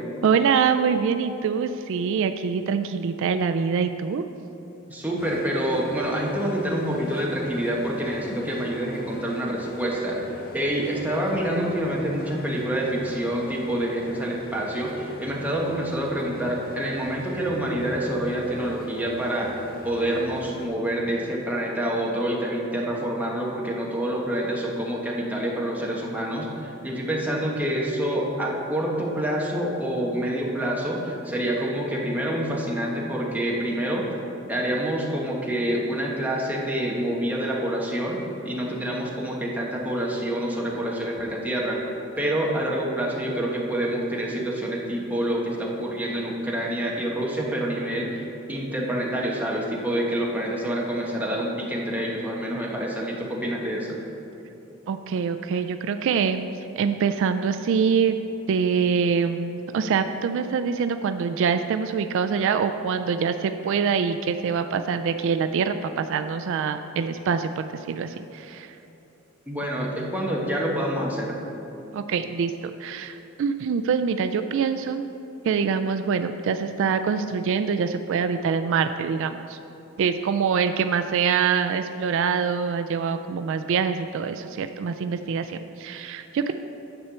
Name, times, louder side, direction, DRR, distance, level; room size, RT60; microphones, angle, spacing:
voice 1, 0.2-4.2 54.9-56.4 56.8-58.2 58.5-68.8 71.9-75.0 75.4-79.6 80.0-86.5, right 6 dB, 65° right, 9 dB, 0.3 m, -24 dB
voice 2, 4.9-10.2 10.5-19.5 19.8-34.0 34.5-41.8 42.2-54.0 69.5-71.4, right 1 dB, 10° right, -3 dB, 1.1 m, -27 dB
sound 1, 5.2-20.7, left 2 dB, 45° left, 0.6 m, -41 dB
9.6 x 4.4 x 6.9 m, 3.0 s
head